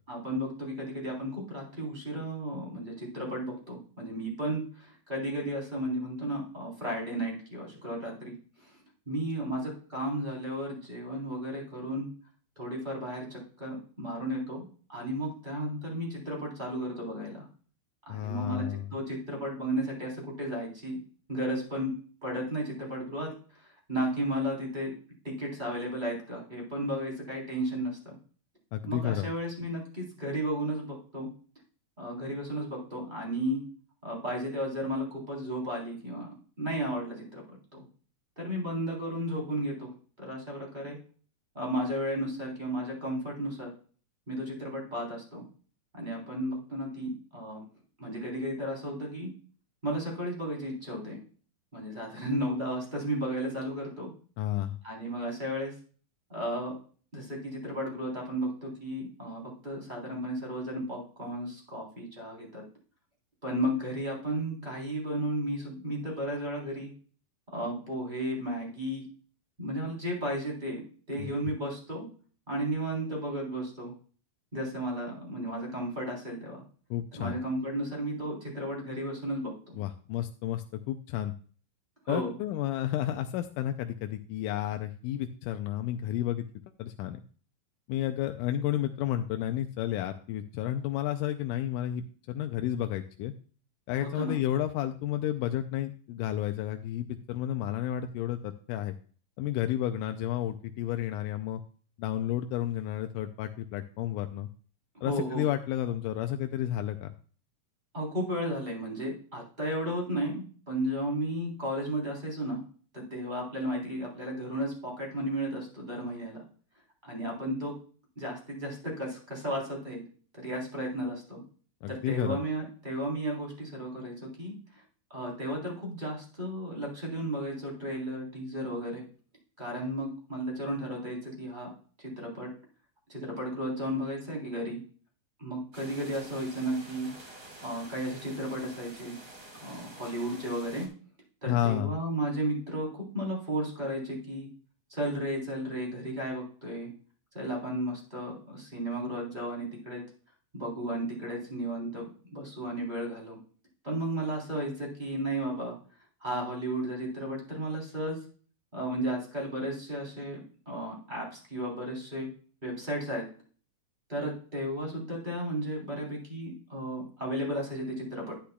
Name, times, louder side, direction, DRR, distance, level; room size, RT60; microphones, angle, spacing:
voice 1, 0.1-8.7 9.1-12.1 12.6-14.6 14.9-17.5 18.1-18.7 18.9-21.0 21.3-21.9 22.2-23.3 23.9-24.9 25.2-28.1 28.8-31.3 32.0-33.6 34.0-36.3 36.6-37.4 37.7-37.8 38.4-41.0 41.5-43.7 44.3-45.4 45.9-47.6 48.0-49.3 49.8-51.2 51.7-54.1 54.8-55.7 56.3-56.7 57.1-62.6 63.4-66.9 67.5-69.0 69.6-70.8 71.1-72.1 72.5-73.9 74.5-76.6 77.1-79.8 82.1-82.3 94.0-94.3 105.0-105.4 107.9-112.6 112.9-116.4 117.0-117.7 118.2-120.0 120.4-121.4 121.9-124.5 125.1-129.0 129.6-131.7 132.2-132.5 133.1-134.8 135.4-137.1 137.6-139.2 139.6-140.9 141.4-144.5 144.9-146.9 147.3-150.0 150.5-153.4 153.8-155.8 156.2-158.2 158.7-160.4 160.7-162.3 162.6-163.2 164.1-168.3, right 1 dB, 15° right, -2 dB, 3.6 m, -34 dB
voice 2, 18.1-18.9 28.7-29.3 54.4-54.8 71.2-71.3 76.9-77.4 79.8-81.3 82.1-86.5 86.8-87.2 87.9-93.3 93.9-99.0 99.4-101.6 102.0-104.5 105.0-107.1 121.8-122.4 141.5-141.9, left 12 dB, 80° left, 6 dB, 2.0 m, -31 dB
Lightning Storm, 135.7-140.9, right 2 dB, 30° right, 1.8 m, -49 dB
12.0 x 9.9 x 2.3 m, 0.40 s
omnidirectional pair, 4.0 m